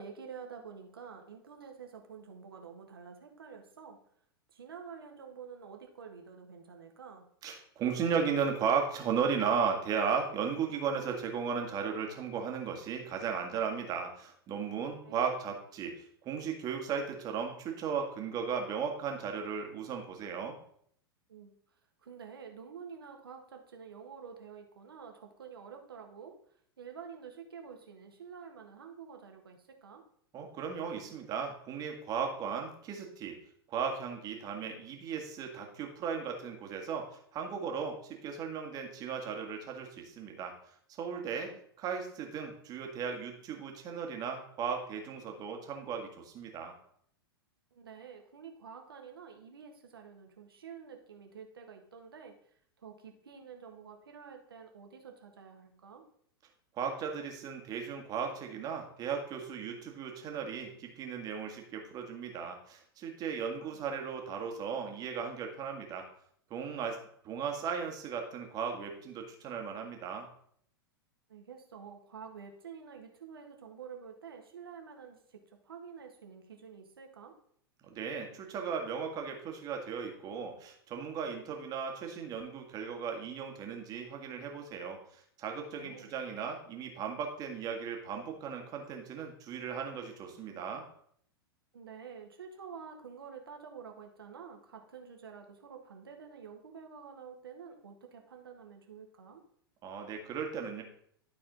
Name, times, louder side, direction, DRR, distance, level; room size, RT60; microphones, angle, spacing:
voice 1, 0.0-4.0 4.5-7.2 15.0-15.3 21.3-21.5 22.0-26.4 26.8-30.0 41.4-41.6 47.7-52.4 52.8-56.0 63.6-63.8 71.3-77.3 85.8-86.1 91.7-99.4, right 6 dB, 70° right, 4 dB, 1.5 m, -49 dB
voice 2, 7.4-15.9 16.2-20.6 30.3-33.4 33.7-40.5 41.0-41.5 41.8-46.7 56.8-66.1 66.5-67.0 67.2-70.3 77.9-85.0 85.4-90.8 99.8-100.8, right 6 dB, 30° right, 3 dB, 1.6 m, -36 dB
12.0 x 4.2 x 3.9 m, 0.64 s
figure-of-eight pair, 95°, 13 cm